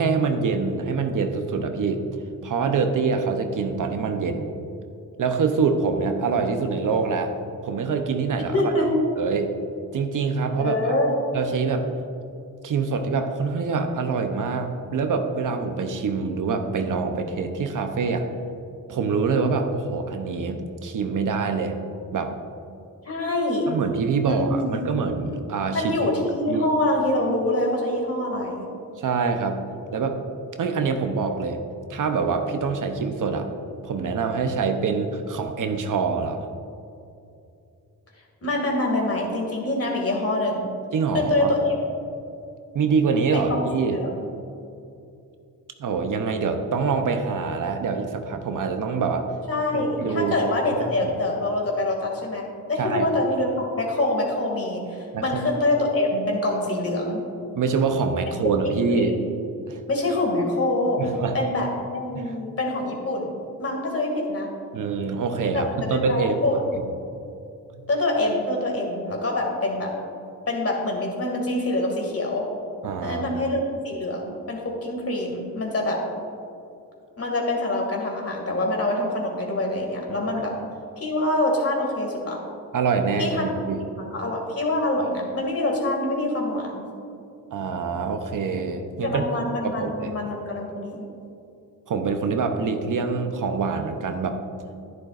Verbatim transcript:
ให้มันเย็นให้มันเย็นสุดๆอะพี่เพราะเดอร์ตี้อะเขาจะกินตอนที่มันเย็นแล้วคือสูตรผมเนี่ยอร่อยที่สุดในโลกแล้วผมไม่เคยกินที่ไหนแล้วอร่อยเลยจริงๆครับเพราะแบบว่าเราใช้แบบครีมสดที่แบบค่อนข้างที่จะอร่อยมากแล้วแบบเวลาผมไปชิมหรือว่าไปลองไปเทสที่คาเฟ่อะผมรู้เลยว่าแบบโอ้โหอันนี้ครีมไม่ได้เลยแบบใช่ก็เหมือนที่พี่บอกอะมันก็เหมือนอ่ามันชิอยู่ที่ยี่ห้อเราที่เรารู้เลยว่าใช้ยี่ห้ออะไรใช่ครับแล้วแบบเอ้ยอันเนี้ยผมบอกเลยถ้าแบบว่าพี่ต้องใช้ครีมสดอะผมแนะนำให้ใช้เป็นของ Ensure หรอไม่ไม่ไม่ไม่ไม่จริงๆพี่นะมียี่ห้อหนึ่งจริงเหรอเป็นตัวตัวเองมีดีกว่านี้เหรอพี่โอ้ยังไงเดี๋ยวต้องลองไปหาแล้วเดี๋ยวอีกสักพักผมอาจจะต้องแบบว่าใช่ถ้าเกิดว่าเดี๋ยวจะเดี๋ยวเดี๋ยวเราเราจะไปโรตัสใช่ไหมได้ที่ว่าตอนนี้เรื่องของแมคโครแมคโครมีมันขึ้นด้วยตัวเอ็มเป็นกล่องสีเหลืองไม่ใช่ว่าของแมคโครนะพี่ไม่ใช่ของแมคโครเป็นแบบเป็นของญี่ปุ่นมันน่าจะไม่ผิดนะอืมโอเคครับต้นเป็นเอ็มต้นตัวเอ็มต้นตัวเอ็มแล้วก็แบบเป็นแบบเป็นแบบเหมือนมันมันจีสีเหลืองกับสีเขียวแล้วทำให้เรื่องสีเหลืองเป็นคุกกิ้งครีมมันจะแบบมันจะเป็นสำหรับการทำอาหารแต่ว่ามันเอาไปทำขนมได้ด้วยอะไรอย่างเงี้ยแล้วมันแบบพี่ว่ารสชาติโอเคสุดละอร่อยแน่พี่ทำอร่อยพี่ว่าอร่อยนะมันไม่มีรสชาติไม่มีความหวานอ่าโอเคแต่มันมันมันมันมันกำลังดีผมเป็นคนที่แบบหลีกเลี่ยงของหวานเหมือนกันแบบ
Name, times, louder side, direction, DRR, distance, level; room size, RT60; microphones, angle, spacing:
voice 1, 0.0-2.0 2.4-4.5 5.2-7.3 7.6-8.5 8.8-8.9 9.2-9.5 9.9-11.0 11.3-11.9 12.6-18.3 18.9-21.8 22.1-22.3 23.7-25.9 26.5-26.6 29.0-29.6 29.9-30.2 30.6-31.6 31.9-33.5 33.8-36.5 40.9-41.5 42.7-44.0 45.8-49.3 50.0-50.4 50.7-51.1 52.8-53.1 55.1-55.4 57.5-59.2 59.7-59.8 61.0-61.4 62.1-62.2 64.7-66.4 72.8-73.3 80.1-80.2 82.7-83.8 87.5-89.2 89.6-90.1 91.9-94.4, right 5 dB, 55° right, 6 dB, 0.8 m, -25 dB
voice 2, 8.5-8.9 10.6-11.2 23.0-23.7 24.3-24.8 25.7-28.7 38.4-40.7 41.1-41.7 43.3-43.6 43.9-44.3 49.5-57.2 58.6-59.2 59.9-61.7 61.9-64.5 65.5-66.6 67.9-69.9 70.5-72.5 73.0-76.0 77.2-80.6 81.0-82.4 83.2-83.5 84.0-86.9 89.0-91.1, left 1 dB, 40° left, 0 dB, 2.3 m, -25 dB
11.0 x 10.5 x 2.5 m, 2.6 s
cardioid pair, 85°, 37 cm